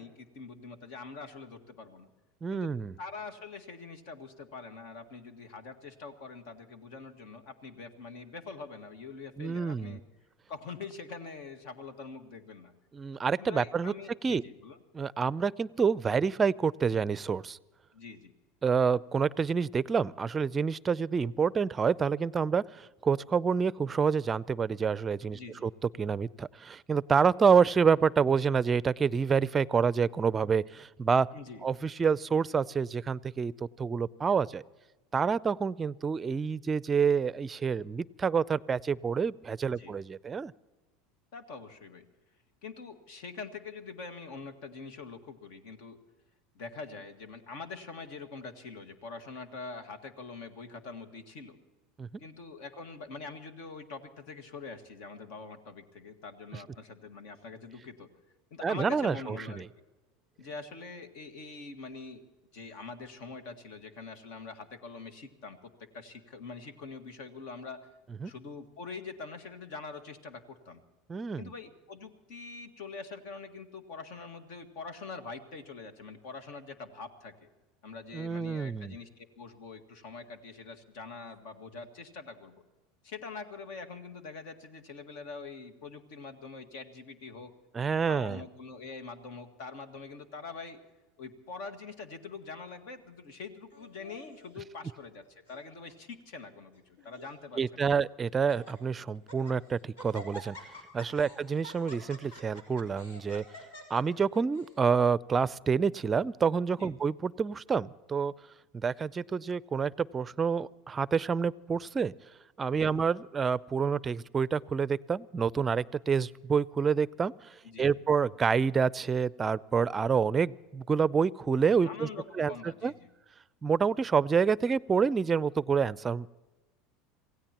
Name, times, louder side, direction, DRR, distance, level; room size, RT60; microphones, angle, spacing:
voice 1, 0.0-2.1 2.5-2.7 3.0-10.0 10.5-12.7 13.4-14.8 17.9-18.3 25.3-25.7 31.3-31.6 39.7-39.9 41.3-42.1 42.6-46.0 46.5-51.6 52.2-58.1 58.5-59.7 60.4-62.2 62.5-67.9 68.3-70.8 71.4-77.5 77.8-82.6 83.0-87.5 88.0-90.8 91.2-97.9 101.1-101.3 106.8-106.9 112.7-112.9 117.6-118.0 121.8-123.1, left 4 dB, 65° left, 9 dB, 1.8 m, -44 dB
voice 2, 2.4-2.9 9.4-10.0 12.9-13.9 14.2-14.4 14.9-17.6 18.6-25.7 26.0-31.3 31.6-33.5 33.8-34.6 35.1-40.5 52.0-52.1 58.6-59.6 68.2-68.3 71.1-71.5 78.1-79.0 87.7-88.4 97.6-100.6 100.9-103.4 103.9-108.3 108.7-112.1 112.6-122.1 122.4-122.5 122.8-122.9 123.6-126.4, right 6 dB, 25° right, 20 dB, 0.5 m, -28 dB
Laughter, 93.7-94.5 95.2-95.6 95.9-96.0 96.7-97.3 97.9-98.0 98.3-98.7 99.1-99.6 100.0-104.8, equal, 80° left, 4.0 m, -48 dB
27.0 x 16.5 x 3.0 m, 1.2 s
hypercardioid pair, 85°, 0 cm